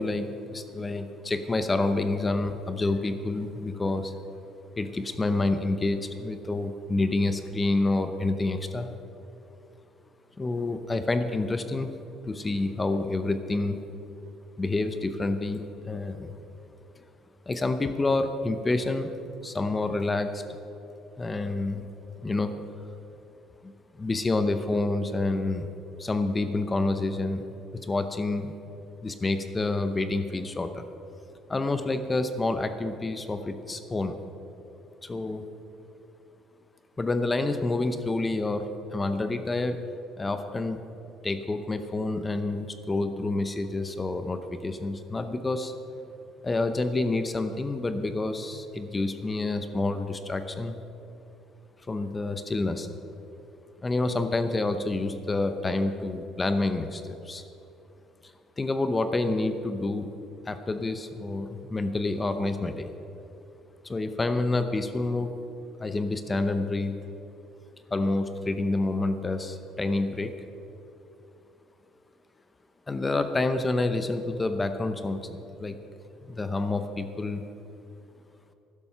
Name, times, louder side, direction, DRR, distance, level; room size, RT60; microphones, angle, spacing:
voice 1, 0.0-4.1 4.8-8.9 10.4-11.9 12.3-13.8 14.6-16.3 17.5-19.1 19.4-20.4 21.2-21.9 22.2-22.5 23.6-23.7 24.0-25.7 26.0-27.5 27.7-28.5 29.0-30.8 31.5-34.2 35.0-35.5 37.0-39.8 40.2-40.8 41.2-45.7 46.4-50.7 51.9-52.9 53.8-57.4 58.6-60.1 60.4-62.9 63.8-65.3 65.8-67.0 67.9-70.3 72.9-75.8 76.3-77.4, left 2 dB, 20° left, 9 dB, 0.8 m, -28 dB
12.5 x 11.0 x 5.8 m, 2.7 s
cardioid pair, 105°, 0 cm